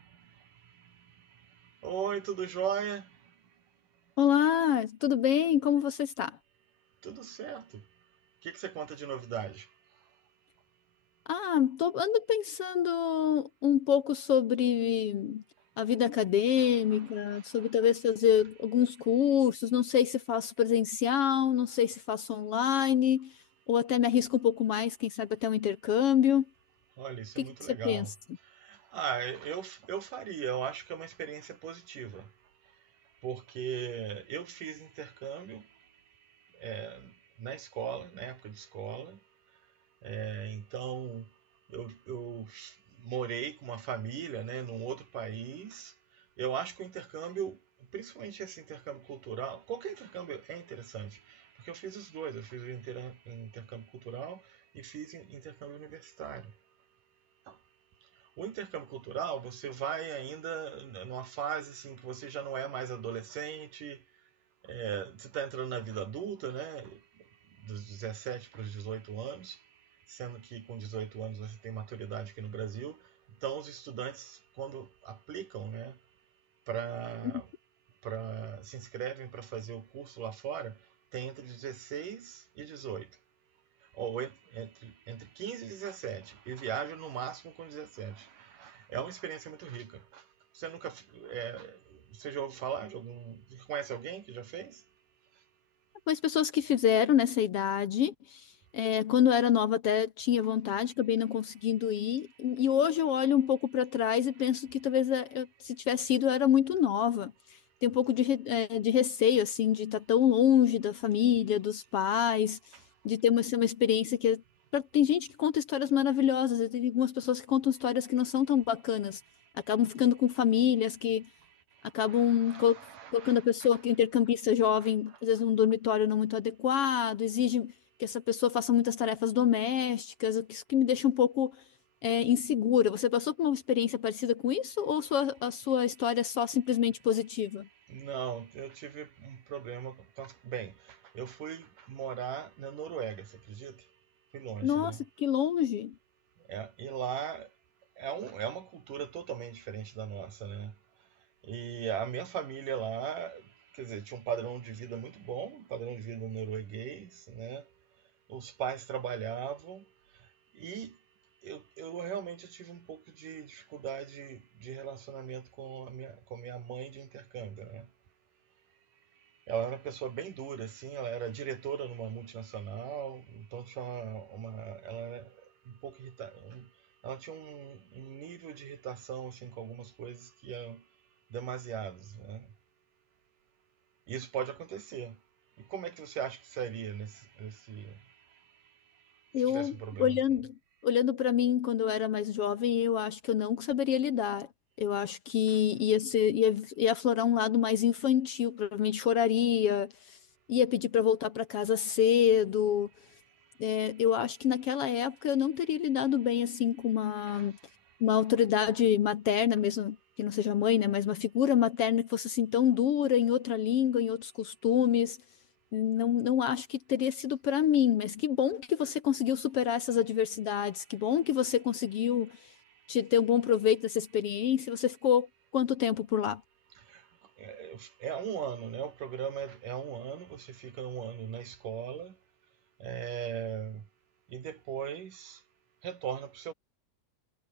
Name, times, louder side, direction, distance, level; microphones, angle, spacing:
voice 1, 1.8-3.1 7.0-7.7 8.4-9.7 16.6-17.7 27.0-28.1 28.7-32.3 33.2-35.6 36.6-37.1 37.4-39.2 40.0-41.2 41.7-42.7 43.0-45.9 46.4-47.6 47.9-51.2 51.6-54.4 54.8-56.5 58.4-64.0 64.7-67.0 67.6-69.6 70.1-73.0 73.4-75.9 76.7-77.5 78.0-80.7 81.1-83.1 84.0-88.3 88.6-90.2 90.6-91.8 92.2-94.8 122.1-123.7 124.8-124.9 137.9-140.7 141.2-143.7 144.3-145.0 146.5-147.5 148.0-150.7 151.5-153.4 153.8-157.6 158.3-159.8 160.6-160.9 161.4-167.9 169.5-175.3 175.8-176.7 177.0-180.8 181.3-182.5 184.1-185.2 185.7-187.1 187.4-187.9 189.4-190.2 207.3-207.5 227.4-232.1 232.8-233.8 234.3-235.4 235.8-236.5, right 8 dB, 90° right, 4.0 m, -38 dB
voice 2, 4.2-6.3 11.3-15.4 15.8-23.3 23.7-26.4 27.7-28.1 77.2-77.3 96.1-98.4 98.7-107.3 107.8-112.6 113.0-114.4 114.7-119.2 119.7-121.3 121.9-122.8 123.1-127.7 128.0-131.5 132.0-137.7 144.6-145.9 189.3-190.5 190.8-194.5 194.8-200.2 200.5-202.9 203.6-207.6 208.0-215.2 215.7-222.4 222.9-225.3 225.5-226.4, left 10 dB, 60° left, 1.7 m, -27 dB
omnidirectional pair, 3.6 m